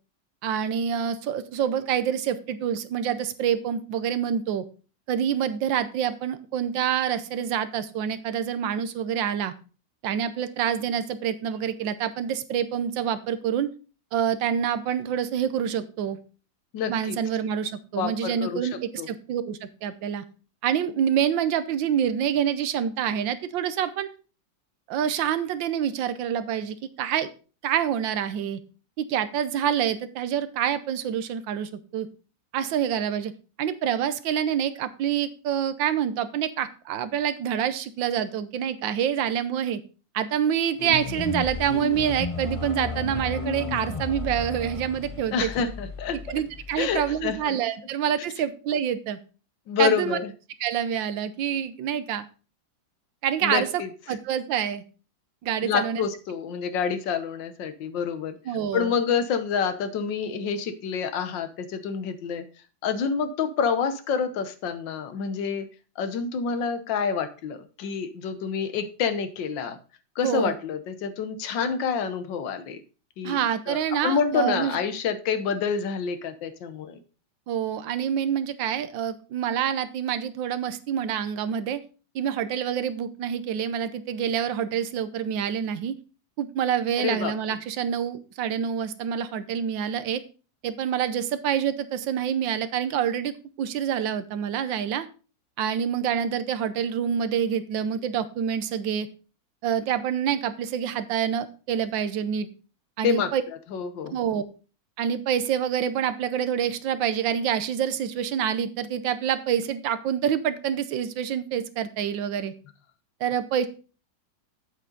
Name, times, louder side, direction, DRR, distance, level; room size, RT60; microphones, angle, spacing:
voice 1, 0.4-4.6 5.1-9.5 10.0-13.7 14.1-16.2 16.9-20.2 20.6-24.1 24.9-27.3 27.6-28.6 29.0-32.1 32.5-33.3 33.6-39.8 40.1-45.5 46.3-49.2 49.8-50.2 50.6-52.2 53.2-53.7 54.1-54.8 55.4-56.0 58.5-58.9 70.2-70.5 73.2-74.8 77.5-81.8 82.1-85.9 86.4-90.2 90.6-95.1 95.6-99.1 99.6-102.5 103.0-103.4 104.1-104.4 105.0-112.5 113.2-113.7, right 9 dB, 80° right, 13 dB, 1.5 m, -27 dB
voice 2, 16.7-17.2 18.0-19.1 45.3-46.2 46.8-47.6 49.7-50.3 53.4-53.9 55.6-58.4 58.7-62.4 62.8-65.7 66.0-69.8 70.2-72.8 73.2-77.0 87.0-87.3 103.0-103.3 103.7-104.2, left 6 dB, 75° left, 11 dB, 1.6 m, -28 dB
sound 1, 40.8-47.4, left 3 dB, 35° left, 0.5 m, -34 dB
8.5 x 7.9 x 3.8 m, 0.35 s
omnidirectional pair, 2.0 m